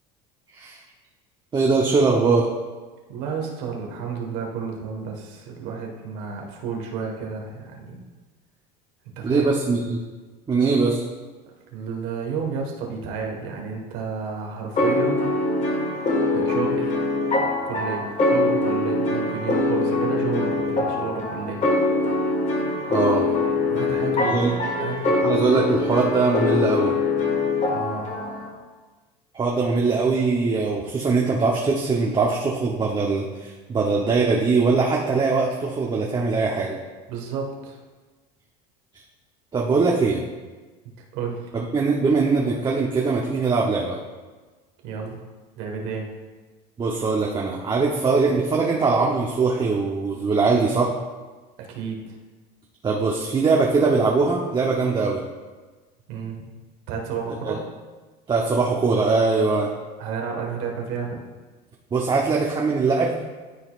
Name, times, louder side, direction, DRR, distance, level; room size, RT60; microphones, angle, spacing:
voice 1, 1.5-2.5 9.2-10.0 10.5-11.0 22.9-23.3 24.2-24.5 25.2-26.9 29.3-36.8 39.5-40.2 41.5-44.0 46.8-50.9 52.8-55.2 57.4-57.6 58.3-59.7 61.9-63.2, right 4 dB, 20° right, -2 dB, 0.8 m, -21 dB
voice 2, 3.1-8.0 9.1-9.5 11.7-15.3 16.3-17.0 17.6-21.7 23.6-24.5 24.8-25.0 27.7-28.1 37.1-37.8 41.1-41.5 44.8-45.3 45.6-46.1 51.6-52.2 56.1-56.5 56.9-57.6 60.0-61.2, right 5 dB, 70° right, 0 dB, 1.5 m, -31 dB
sound 1, 14.8-28.5, left 2 dB, 35° left, 1.7 m, -23 dB
12.0 x 4.1 x 2.4 m, 1.3 s
supercardioid pair, 110°, 21 cm